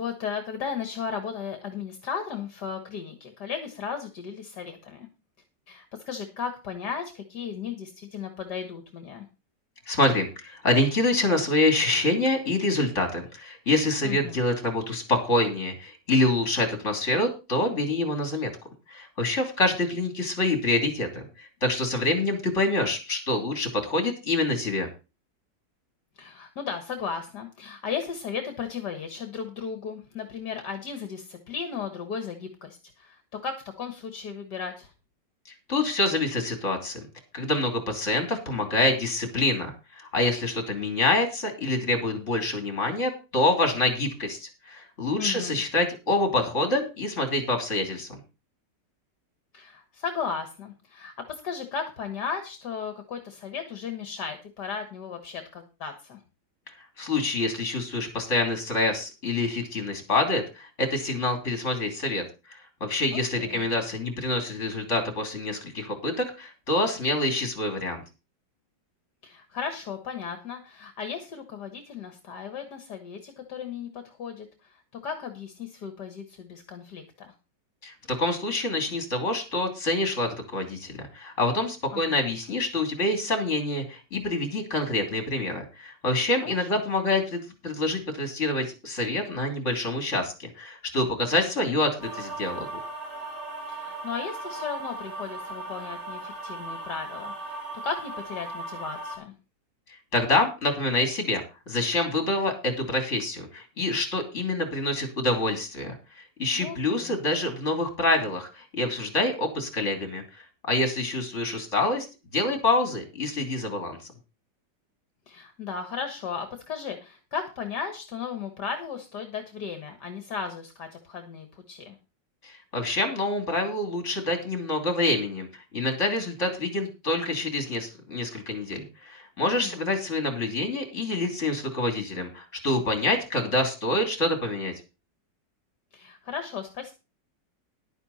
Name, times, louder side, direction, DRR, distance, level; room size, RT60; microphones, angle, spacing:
voice 1, 0.0-5.1 5.7-9.3 14.0-14.4 26.2-34.9 45.2-45.6 49.5-56.2 63.1-63.6 69.2-77.3 81.9-82.1 86.4-86.7 93.7-99.3 106.5-107.2 115.3-122.0 129.6-129.9 135.9-136.9, left 6 dB, 65° left, 7 dB, 2.0 m, -35 dB
voice 2, 9.9-18.5 18.9-24.9 35.7-37.0 37.3-48.2 57.0-62.2 62.5-68.0 77.8-92.7 100.1-106.0 106.4-112.1 112.3-114.0 122.4-134.7, left 2 dB, 40° left, 6 dB, 3.3 m, -26 dB
sound 1, 92.0-99.2, right 2 dB, 70° right, 4.2 m, -37 dB
11.5 x 9.9 x 4.2 m, 0.30 s
omnidirectional pair, 1.9 m